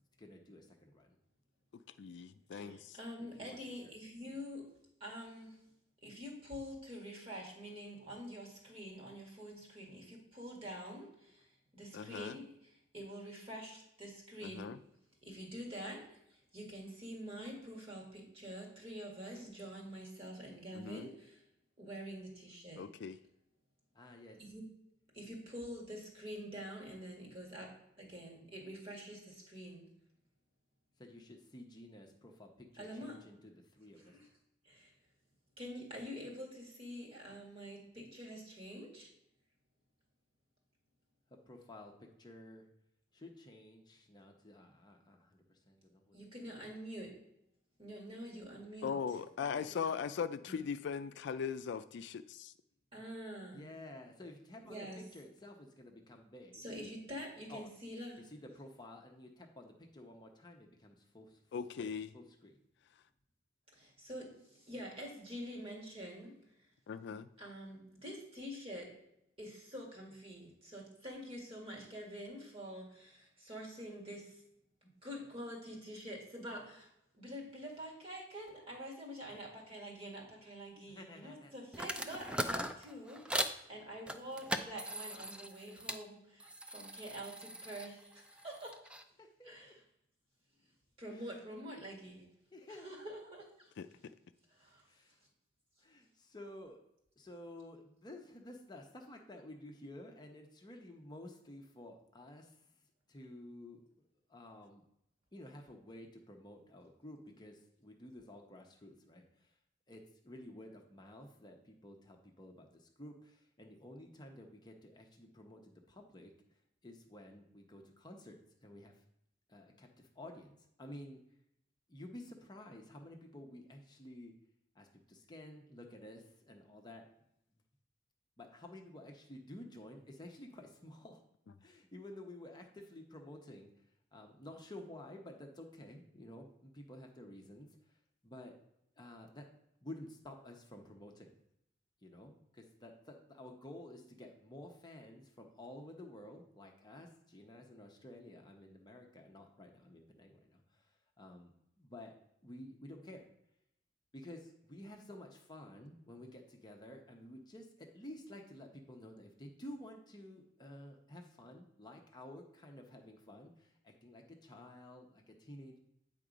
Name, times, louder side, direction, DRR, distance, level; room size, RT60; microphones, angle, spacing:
voice 1, 0.2-1.2 2.5-2.8 3.4-3.8 23.9-24.4 31.0-34.2 41.5-41.9 42.2-42.7 43.1-46.2 49.4-49.9 53.5-56.6 57.5-57.7 58.3-62.6 80.9-81.5 89.2-89.7 91.1-91.4 92.5-93.0 94.9-95.2 95.8-96.8 97.2-102.6 103.1-103.9 104.3-104.8 105.3-109.5 109.9-116.3 116.8-118.9 119.5-121.2 121.9-124.3 124.7-127.0 128.4-131.2 131.6-133.7 134.1-137.7 138.2-138.6 139.0-139.5 139.8-141.3 142.0-152.2 152.4-153.3 154.1-165.8, left 1 dB, 25° left, 2 dB, 0.8 m, -52 dB
voice 2, 2.0-2.9 11.9-12.3 14.4-14.8 20.7-21.0 22.8-23.2 48.8-52.5 61.5-62.1 66.9-67.3 93.8-93.9, left 6 dB, 65° left, 11 dB, 0.4 m, -39 dB
voice 3, 2.6-4.7 5.0-5.6 6.0-11.5 11.7-14.8 15.2-21.4 21.8-22.9 24.4-24.6 25.1-29.9 32.8-33.2 34.0-34.3 34.6-34.9 35.6-39.1 46.1-47.2 47.8-49.2 50.4-50.7 52.9-53.7 54.6-55.0 56.5-58.2 63.7-66.4 67.4-69.0 69.4-74.4 74.8-76.9 77.1-88.9 89.4-89.8 91.0-92.3 92.7-93.7 94.5-94.8, equal, 30° right, -1 dB, 2.1 m, -47 dB
open-cd-player-play-close, 81.7-83.6 84.1-86.0 86.4-89.0, right 1 dB, 5° right, 0.4 m, -40 dB
8.4 x 3.7 x 5.0 m, 0.79 s
head